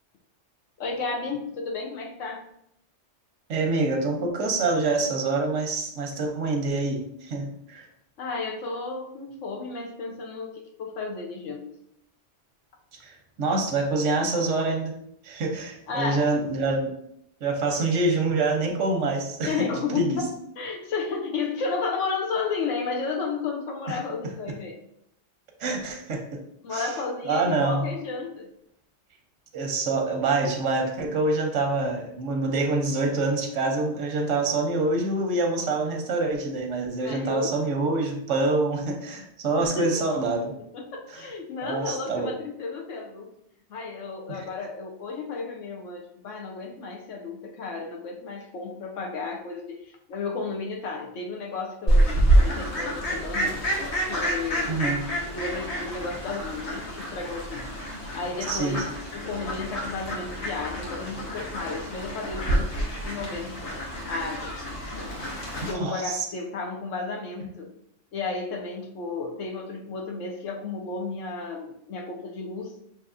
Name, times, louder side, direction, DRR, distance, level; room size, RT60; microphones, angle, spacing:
voice 1, 0.8-2.5 8.2-11.7 15.9-16.3 19.4-20.3 20.6-24.8 26.6-28.5 37.0-37.5 39.6-39.9 40.6-43.3 43.7-53.6 54.1-54.8 55.3-57.7 58.1-63.7 64.1-64.5 65.6-67.7 68.1-72.7, left 4 dB, 85° left, 1 dB, 1.2 m, -33 dB
voice 2, 3.5-7.9 13.0-14.9 15.2-16.9 17.4-19.6 19.9-20.2 23.9-24.0 25.6-26.4 26.7-26.9 27.3-27.9 29.5-40.5 41.6-42.3 44.3-44.4 54.7-55.1 58.5-58.8 65.8-66.3, right 3 dB, 80° right, 2 dB, 1.1 m, -26 dB
Fowl, 51.9-65.7, right 1 dB, 70° left, 1.4 m, -27 dB
6.3 x 2.8 x 2.5 m, 0.75 s
omnidirectional pair, 1.2 m